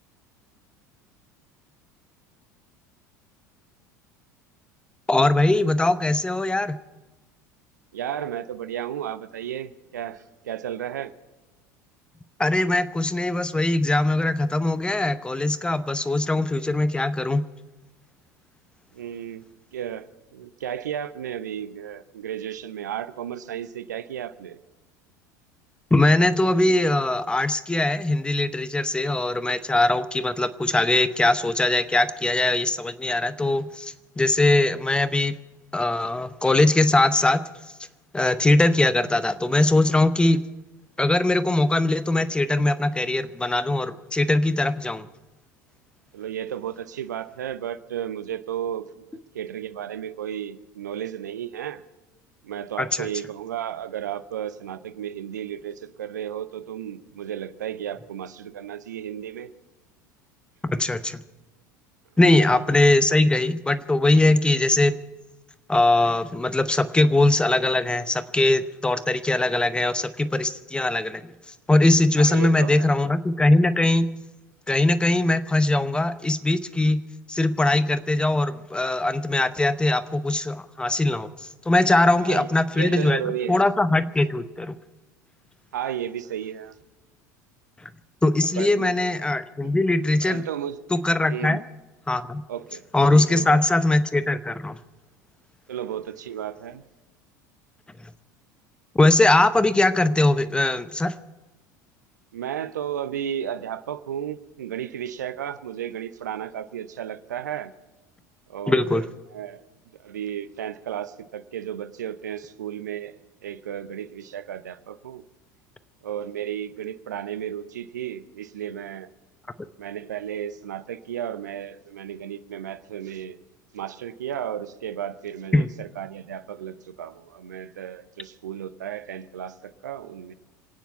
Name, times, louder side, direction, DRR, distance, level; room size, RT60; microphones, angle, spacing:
voice 1, 5.1-6.8 12.4-17.5 25.9-35.4 35.7-37.4 38.1-40.4 41.0-45.1 52.8-53.1 60.6-61.2 62.2-64.9 65.7-71.3 71.7-74.1 74.7-77.0 77.3-81.3 81.7-83.2 83.5-84.7 88.2-90.4 90.9-91.6 92.1-92.4 92.9-94.8 98.9-101.1 108.7-109.0 125.5-125.7, left 2 dB, 10° left, 13 dB, 0.8 m, -21 dB
voice 2, 7.9-11.1 18.9-19.4 19.7-24.6 46.1-49.0 49.3-51.8 52.4-59.5 72.2-72.9 82.2-82.5 82.7-83.6 85.7-86.7 88.6-88.9 89.6-89.8 90.2-90.8 91.3-91.6 92.5-92.8 93.1-93.6 95.7-96.8 102.3-107.7 108.5-109.0 109.3-109.6 110.0-113.2 113.4-115.2 116.0-119.1 119.8-123.4 123.7-130.3, right 10 dB, 70° right, 13 dB, 0.7 m, -33 dB
27.0 x 9.3 x 5.7 m, 1.1 s
figure-of-eight pair, 70°, 10 cm